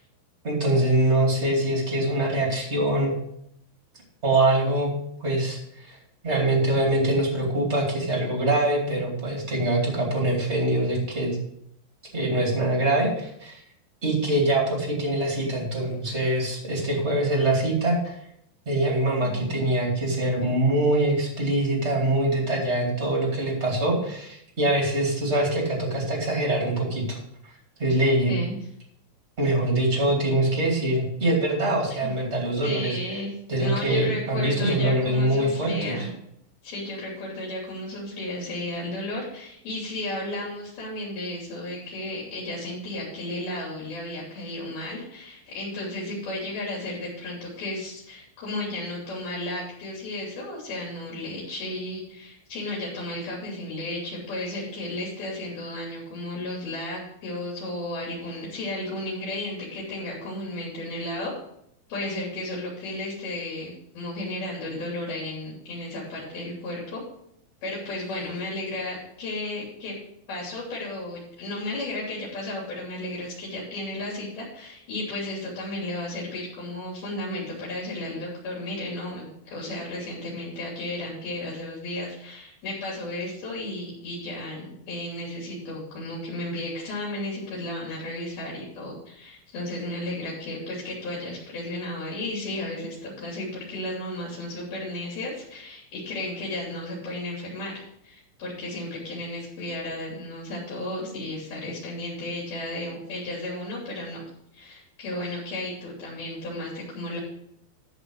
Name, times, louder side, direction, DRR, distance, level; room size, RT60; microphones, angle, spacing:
voice 1, 0.4-3.1 4.2-4.9 5.2-6.0 6.2-11.4 12.1-13.6 14.0-18.1 18.7-27.2 27.8-28.4 29.4-33.0 33.5-36.0, right 1 dB, 25° right, -1 dB, 1.6 m, -24 dB
voice 2, 19.2-19.5 28.3-28.6 32.0-32.1 32.6-33.3 33.6-36.1 36.6-61.3 61.9-67.0 67.6-69.9 70.3-104.2 104.5-107.2, left 1 dB, 55° left, -5 dB, 4.9 m, -34 dB
13.0 x 5.0 x 6.3 m, 0.74 s
omnidirectional pair, 5.5 m